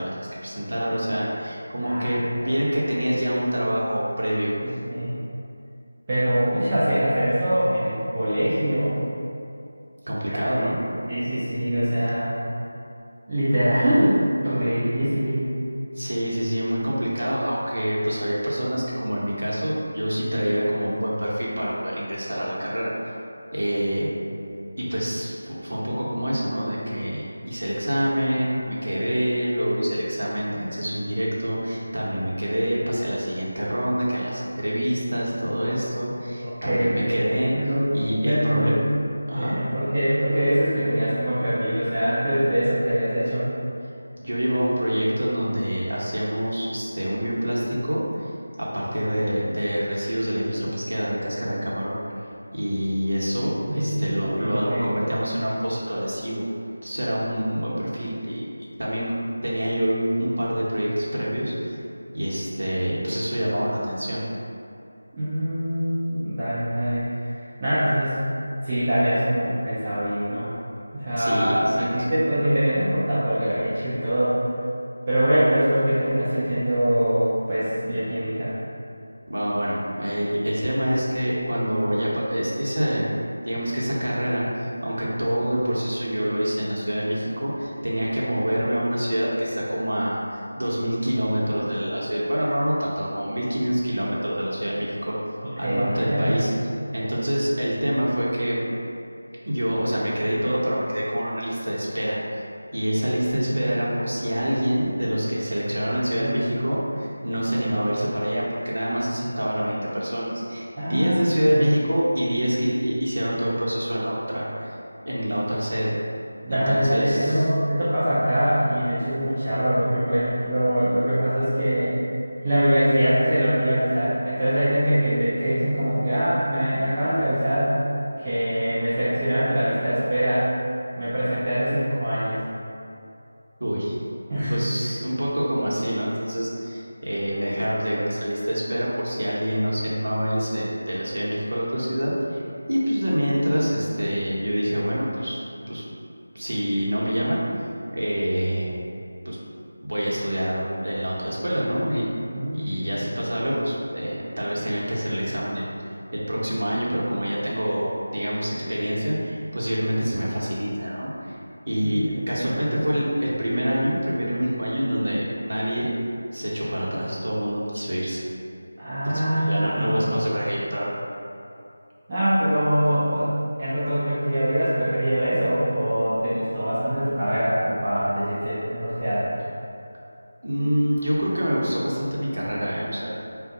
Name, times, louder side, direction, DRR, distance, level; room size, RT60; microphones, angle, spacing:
voice 1, 0.0-4.5 10.1-10.8 16.0-22.9 23.5-24.1 24.8-37.6 37.9-38.7 39.3-39.6 44.2-48.3 48.6-51.9 52.5-56.4 56.8-58.5 58.8-59.1 59.4-61.8 62.1-64.2 71.2-71.8 79.3-83.1 83.4-95.2 95.6-96.5 96.9-98.6 99.4-102.4 102.7-114.7 115.1-116.0 116.5-117.4 133.6-134.0 134.5-142.4 142.7-145.8 146.3-147.5 147.9-148.7 149.2-149.4 149.8-152.1 152.5-155.7 156.1-161.3 161.7-165.9 166.3-168.2 169.0-170.9 180.4-183.1, equal, 70° right, -6 dB, 0.8 m, -26 dB
voice 2, 1.8-2.6 4.6-5.1 6.1-9.0 10.3-10.7 11.1-12.3 13.3-15.4 36.4-37.2 37.5-38.9 39.4-43.5 53.7-54.9 65.1-68.2 68.6-70.5 70.9-74.4 75.1-78.5 95.4-96.4 103.3-103.7 106.2-106.6 110.8-111.7 116.4-121.9 122.4-127.8 128.2-130.4 131.0-132.4 134.3-134.5 152.3-152.7 161.8-162.8 168.8-170.2 170.4-170.5 172.1-173.3 173.6-179.4, equal, 15° right, -13 dB, 0.3 m, -23 dB
3.4 x 2.2 x 2.7 m, 2.6 s
figure-of-eight pair, 180°, 0 cm